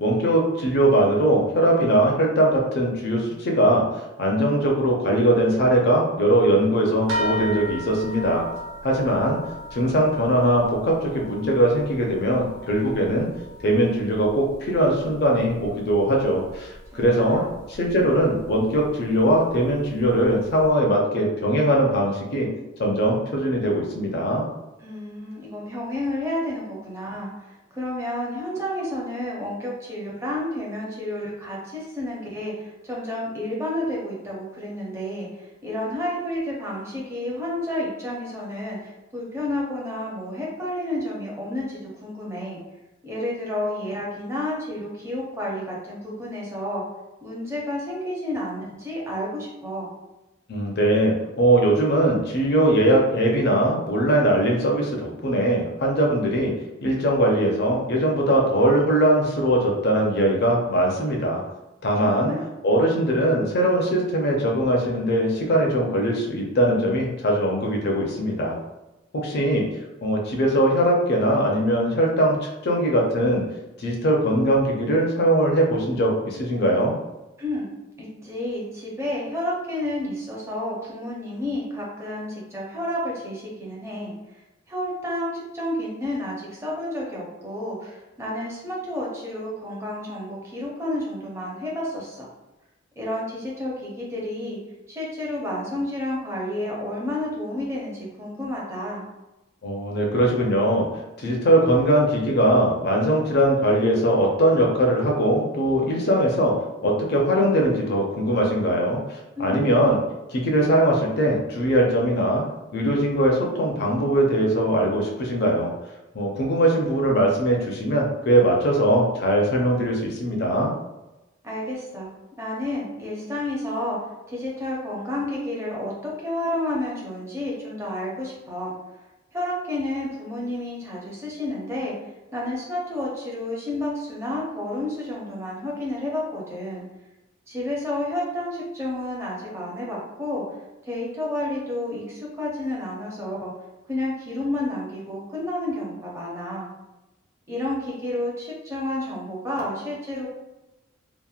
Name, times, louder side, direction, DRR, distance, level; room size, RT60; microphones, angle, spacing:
voice 1, 0.0-8.5 8.8-9.4 9.7-13.3 13.6-17.4 17.8-22.5 22.8-24.5 50.5-56.5 56.8-61.4 61.8-62.3 62.6-68.6 69.2-69.6 70.0-73.4 73.8-77.0 99.6-100.9 101.2-106.5 106.8-110.0 110.3-112.4 112.7-115.7 116.1-120.7, right 1 dB, 55° left, 0 dB, 0.5 m, -21 dB
sound 1, 7.1-15.9 16.2-17.1 17.9-18.0 18.4-18.5, left 1 dB, 75° right, 0.7 m, -36 dB
voice 2, 16.9-17.5 24.8-42.6 43.0-46.8 47.2-49.9 62.0-62.4 77.4-77.7 78.0-84.1 84.7-92.3 93.0-94.6 94.9-99.1 109.4-109.7 121.4-122.1 122.4-124.0 124.3-128.7 129.3-131.9 132.3-136.8 137.5-140.4 140.8-143.5 143.9-146.7 147.5-150.3, left 1 dB, 15° right, -4 dB, 0.6 m, -30 dB
2.8 x 2.0 x 2.4 m, 1.0 s
head